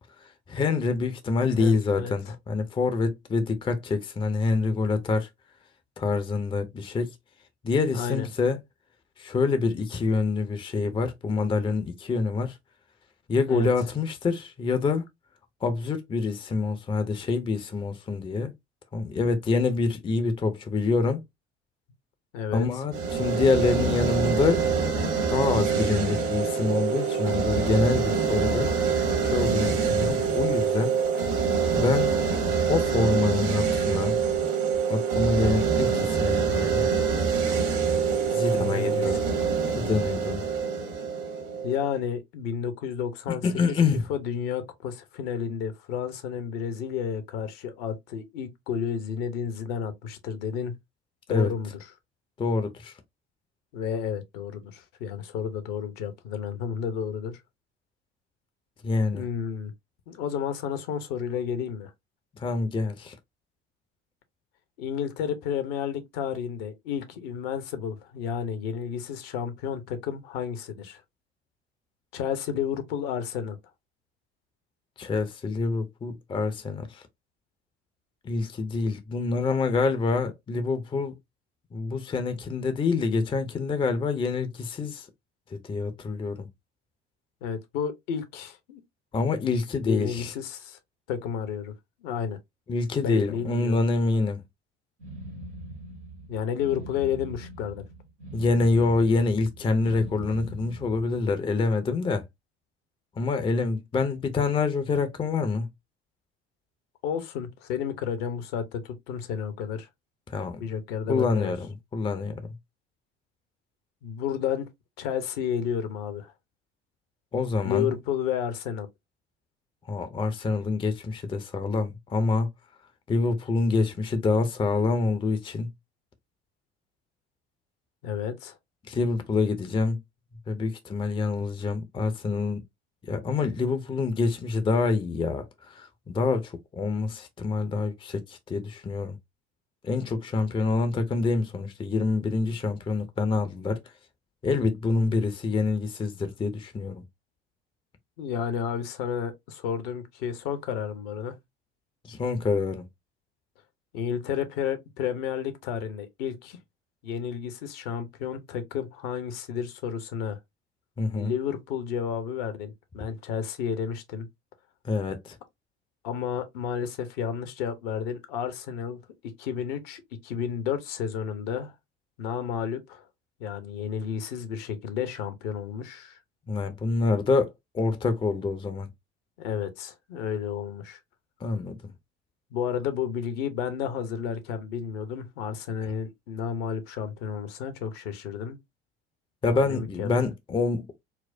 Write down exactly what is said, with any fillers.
Henry büyük ihtimal değil Evet, zaten. evet. Hani forvet ve dikkat çeksin. Hani Henry gol atar tarzında bir şey. Diğer isim Aynen. ise şöyle bir iki yönlü bir şey var. Bu madalyonun iki yönü var. Ya golü Evet. atmıştır ya da absürt bir isim olsun. Hadi şey bir isim olsun diye. Tamam. Evet, yine bir iyi bir topçu biliyorum. Evet. Ama şimdi diğerlerinin yanında daha az bilindik bir isim olduğu için hani böyle genel bir soruda şey olduğunu düşünüyorum. O yüzden ben o formanın altına aklıma gelen ilk ismi yapıyorum. Zidane Sana geliyor. yapıyorum. Zidane yapıyorum. Yani bin dokuz yüz doksan sekiz FIFA Dünya Kupası finalinde Fransa'nın Brezilya'ya karşı attığı ilk golü Zinedine Zidane atmıştır dedin. Doğru Evet, mudur? doğrudur. Ve evet, doğrudur. Yani soru da doğru cevapladığın anlamında doğrudur. Yani Hmm. O zaman sana son soruyla geleyim mi? tam gel. İngiltere Premier Lig tarihinde ilk Invincible yani yenilgisiz şampiyon takım hangisidir? Chelsea, Liverpool, Arsenal. Chelsea, Liverpool, Arsenal. İlki değil. Bunlar ama galiba Liverpool bu senekinde değil de geçenkinde galiba yenilgisiz diye hatırlıyorum. Evet, bu ilk Ama ilki değil. yenilgisiz takım arıyorum. Aynen. İlki değil. Belli değil Ondan yok. eminim. Yani Liverpool'u eledim bu şıklardan. Yine yo yine ilk kendi rekorlarını kırmış olabilirler. Elemedim de. Ama elem ben bir tane daha Joker hakkım var mı? Olsun. Seni mi kıracağım, bu saatte tuttum seni o kadar. Tamam. Bir Joker de bende var. Kullanıyorum. Kullanıyorum. Buradan Chelsea'yi eliyorum abi. O zaman Liverpool ve Arsenal. aa, Arsenal'ın geçmişi de sağlam ama Liverpool'un geçmişi daha sağlam olduğu için Evet. Liverpool'a gideceğim ve büyük ihtimal yanılacağım. Arsenal'ın ya ama Liverpool'un geçmişi daha iyi ya. Daha çok olması ihtimal daha yüksek diye düşünüyorum. En çok şampiyon olan takım değil mi sonuçta? yirmi birinci şampiyonluklarını aldılar. Elbet bunun birisi yenilgisizdir diye düşünüyorum. Yani abi sana sordum ki son kararım var arada. Son kararım. İngiltere Pre- Premier Lig tarihinde ilk yenilgisiz şampiyon takım hangisidir sorusuna Hı hı. Liverpool cevabı verdin. Ben Chelsea'yi elemiştim. Evet. Ama maalesef yanlış cevap verdin. Arsenal iki bin üç iki bin dört sezonunda namağlup yani yenilgisiz bir şekilde şampiyon olmuş. Ne, bunlar da ortak oldu o zaman. Evet, öyle olmuş. Anladım. Bu arada bu bilgiyi ben de hazırlarken bilmiyordum. Arsenal'in namağlup şampiyon olmasına çok şaşırdım. Ya Yani ben mükemmel. ben o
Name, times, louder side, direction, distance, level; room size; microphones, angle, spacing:
voice 1, 0.2-5.3 6.0-7.1 7.6-8.6 9.2-12.6 13.3-15.0 15.6-18.5 18.9-21.2 22.5-24.6 25.3-28.7 29.2-30.9 31.7-32.2 32.7-34.2 34.9-36.9 38.3-39.2 39.7-40.4 43.3-44.0 51.3-51.5 52.4-52.9 58.8-59.2 62.4-63.1 75.0-77.0 78.2-81.1 81.7-85.1 85.6-86.5 89.1-90.3 92.7-94.4 98.3-102.2 103.2-105.7 110.3-110.6 111.1-112.3 117.3-117.9 119.9-122.5 123.1-125.7 128.8-130.0 130.5-132.6 133.1-139.2 139.8-143.8 144.4-147.0 152.0-152.9 161.0-161.3 164.8-165.4 176.5-178.9 181.4-181.9 189.4-190.9, left 4 dB, 15° left, 0.5 m, -26 dB
voice 2, 1.5-2.3 7.9-8.3 13.5-13.7 22.3-22.7 38.6-39.1 41.6-43.4 44.1-50.7 51.3-51.7 53.7-57.4 59.1-59.7 60.1-61.9 64.8-71.0 72.1-73.6 87.4-88.8 89.7-90.8 91.1-91.7 92.0-92.4 93.0-93.8 96.3-97.8 107.0-109.9 110.6-111.5 114.0-114.7 115.0-116.3 117.6-118.9 128.0-128.6 148.2-151.4 153.9-156.6 157.0-160.4 161.1-164.3 166.0-169.0 169.4-171.7 172.2-173.0 173.4-176.2 179.4-181.0 182.5-188.6 189.4-190.2, left 8 dB, 60° left, 0.8 m, -31 dB
sound 1, 22.9-42.0, right 6 dB, 55° right, 1.2 m, -25 dB
sound 2, 95.0-101.3, right 1 dB, 75° right, 0.9 m, -42 dB
4.3 x 2.1 x 2.5 m
figure-of-eight pair, 65°, 34 cm